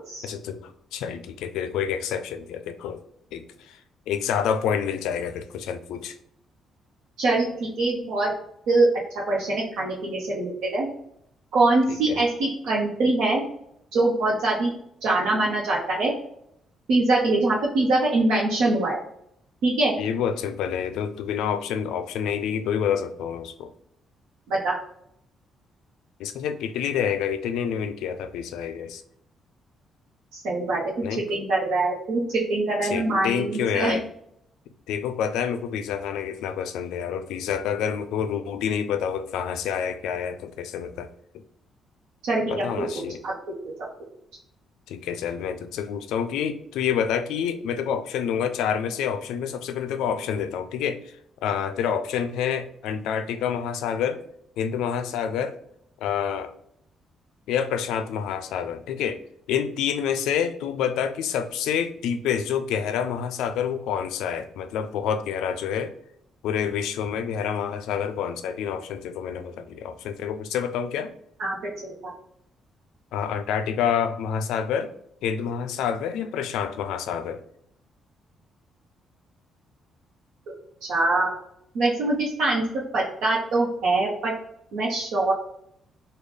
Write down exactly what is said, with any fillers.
अच्छा तो चल ठीक है, तेरे को एक एक्सेप्शन दिया, तेरे को एक एक ज्यादा पॉइंट मिल जाएगा तेरे को। चल पूछ। चल ठीक है, बहुत अच्छा क्वेश्चन है, खाने पीने से रिलेटेड है। कौन ठीक सी है। ऐसी कंट्री है जो बहुत ज्यादा जाना माना जाता है पिज्जा के लिए, जहाँ पे पिज्जा का इन्वेंशन हुआ है? ठीक है, ये बहुत सिंपल है, ये तो तू बिना ऑप्शन ऑप्शन नहीं देगी तो ही बता सकता हूँ मैं उसको। बता। इसका शायद इटली रहेगा, इटली ने इन्वेंट किया था पिज्जा आई गेस। सही बात है, तू नहीं। चीटिंग कर रहा है, तू चीटिंग कर रहा है, मैं मान चीटिंग रही क्यों यार? हूँ। देखो पता है मेरे को पिज्जा खाना कितना पसंद है यार, और पिज्जा का अगर मेरे को रूट ही नहीं पता होगा कहाँ से आया क्या आया तो कैसे बता। चल ठीक है, पता अब तू होना पूछ, चाहिए। अब तू पूछ, अब तू पूछ। ठीक है चल मैं तुझसे पूछता हूँ कि तू ये बता कि मैं तेरे को ऑप्शन दूंगा चार में से, ऑप्शन में सबसे पहले तेरे को ऑप्शन देता हूँ ठीक है। अ, तेरा ऑप्शन है अंटार्कटिका महासागर, हिंद महासागर, अ, या प्रशांत महासागर ठीक है। इन तीन में से तू बता कि सबसे डीपेस्ट जो गहरा महासागर वो कौन सा है, मतलब बहुत गहरा जो है पूरे विश्व में गहरा महासागर कौन सा है। तीन ऑप्शन तेरे को मैंने बता दिया, ऑप्शन तेरे को फिर से बताऊं क्या? हाँ फिर से बता। अ, अंटार्कटिका महासागर, हिंद महासागर या प्रशांत महासागर। अच्छा, वैसे मुझे इसका आंसर पता तो है, बट मैं श्योर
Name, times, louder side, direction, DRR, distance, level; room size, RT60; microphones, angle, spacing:
voice 1, 0.2-3.0 3.3-3.8 4.1-6.2 11.9-12.2 20.0-23.7 26.2-29.0 31.0-31.2 32.8-34.0 34.9-41.1 42.5-43.2 44.9-51.1 51.4-54.2 54.6-55.6 56.0-56.5 57.5-59.2 59.5-65.9 66.4-71.1 73.1-74.9 75.2-77.4, left 8 dB, 90° left, 10 dB, 0.3 m, -28 dB
voice 2, 7.2-8.3 8.7-8.9 9.3-10.9 11.5-13.4 13.9-14.7 15.0-16.1 16.9-19.0 19.6-19.9 24.5-24.7 30.3-30.9 31.3-34.0 42.3-42.6 43.2-43.5 71.4-71.9 80.9-81.3 81.7-82.6 82.9-84.3 84.7-85.3, right 2 dB, 85° right, -5 dB, 0.9 m, -23 dB
3.3 x 2.3 x 3.5 m, 0.72 s
cardioid pair, 90°, 0 cm